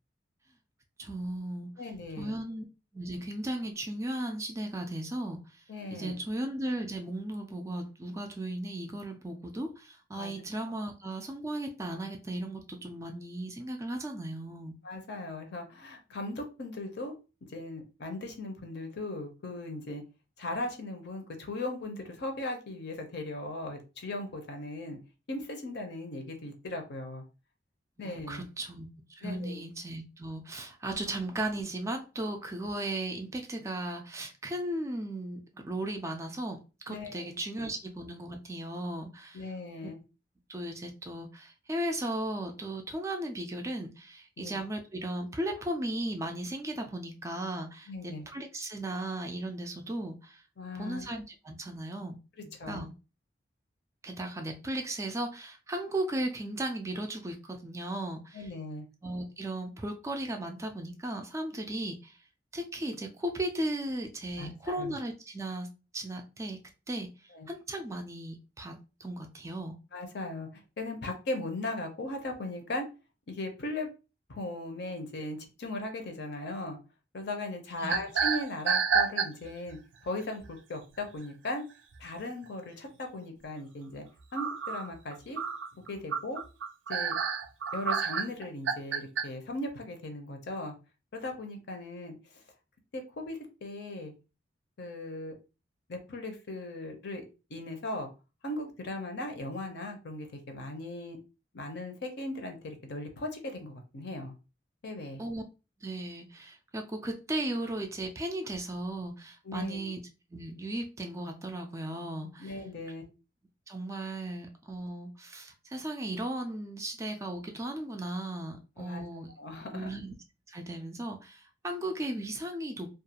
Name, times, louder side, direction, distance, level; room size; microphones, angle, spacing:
voice 1, 1.0-1.7 2.2-2.6 2.9-5.4 5.9-14.7 28.0-28.9 29.2-39.4 40.5-50.4 50.7-52.2 52.4-52.9 54.0-58.5 59.0-62.2 62.5-67.1 67.5-69.8 77.8-77.9 105.2-105.4 105.8-110.0 110.3-112.6 113.7-119.3 119.7-120.1 120.5-122.9, right 1 dB, 15° right, 0.3 m, -36 dB
voice 2, 1.8-2.3 5.7-6.2 10.2-10.3 14.8-17.1 17.5-20.0 20.4-25.0 25.3-27.2 28.0-28.5 29.2-29.7 36.9-37.3 37.6-37.7 39.3-40.0 44.4-44.6 47.9-48.3 50.6-51.1 52.6-52.9 58.3-58.9 64.4-65.0 67.3-67.5 69.9-72.9 73.3-73.9 74.3-76.8 77.1-81.6 82.0-84.1 84.3-85.4 85.7-86.4 86.9-87.2 87.7-90.7 91.1-92.4 92.9-94.1 94.8-95.3 95.9-97.2 97.5-98.1 98.4-101.2 101.5-104.3 104.8-105.2 109.4-109.9 112.4-113.1 118.8-119.0 119.4-119.9, left 2 dB, 60° left, 0.6 m, -38 dB
sound 1, 77.9-79.7 80.2-80.4 81.9-82.0 82.4-82.5 84.3-89.3, right 6 dB, 90° right, 0.4 m, -29 dB
2.4 x 2.3 x 2.8 m
head